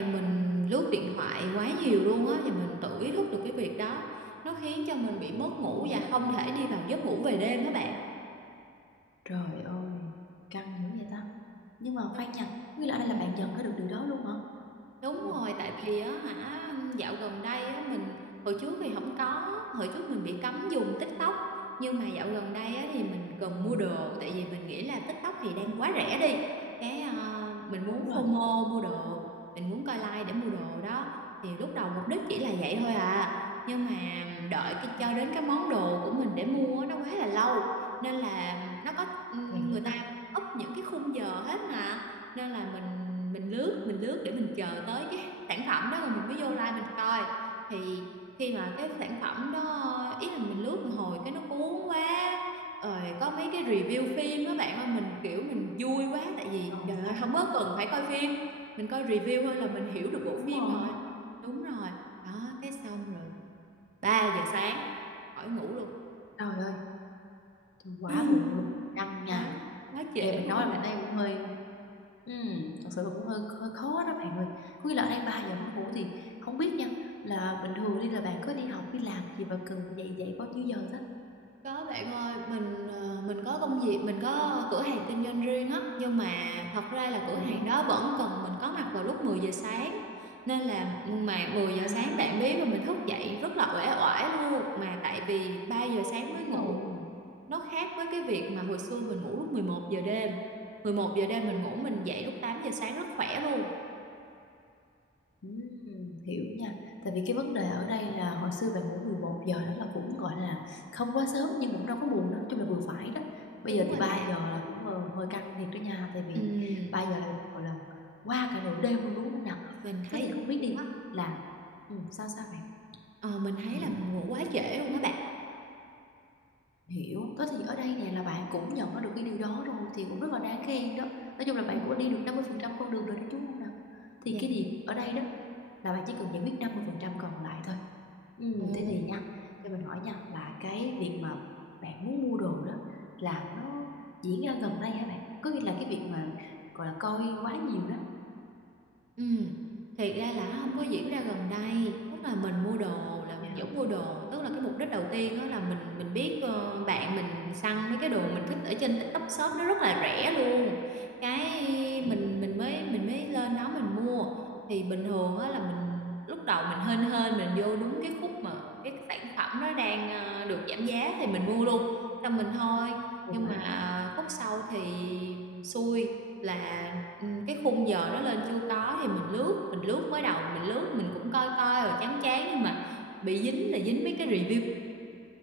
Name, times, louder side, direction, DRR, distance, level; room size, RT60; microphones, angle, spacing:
voice 1, 0.0-4.0 4.4-8.0 12.1-12.3 13.0-13.3 15.0-18.2 18.5-21.4 21.8-26.4 26.8-29.3 29.6-31.1 31.4-33.3 33.7-37.7 38.0-40.1 40.3-42.0 42.3-47.3 47.7-48.0 48.4-52.4 52.8-58.4 58.8-61.0 61.4-61.9 62.2-63.3 64.0-64.8 65.4-65.9 68.1-68.7 69.3-69.5 69.9-70.8 81.6-96.8 97.5-100.4 100.8-103.7 113.7-114.3 116.3-116.9 119.8-120.3 120.8-120.9 123.2-125.2 131.7-131.8 134.3-134.5 138.6-139.0 149.2-149.5 150.0-164.3 164.7-171.9 172.2-173.0 173.3-176.1 176.4-184.6, right 3 dB, 45° right, 4 dB, 0.4 m, -31 dB
voice 2, 9.3-10.2 10.5-11.2 11.8-12.5 12.8-14.4 15.2-15.4 23.6-23.9 27.9-28.2 35.0-35.1 39.5-40.0 56.7-57.2 60.4-61.0 66.4-66.8 67.8-68.6 69.0-69.6 70.2-71.5 72.3-81.0 87.3-87.7 91.8-92.6 96.3-97.0 105.4-106.7 107.0-117.9 118.2-119.7 120.1-120.8 121.1-121.4 121.9-122.7 123.7-123.9 126.9-131.1 131.4-133.7 134.2-135.3 135.8-137.8 138.4-139.2 139.6-141.4 141.8-142.8 143.2-143.9 144.2-148.0 153.4-153.7 162.0-162.4 173.3-173.6, left 3 dB, 80° left, 5 dB, 0.5 m, -34 dB
7.5 x 6.0 x 3.0 m, 2.5 s
head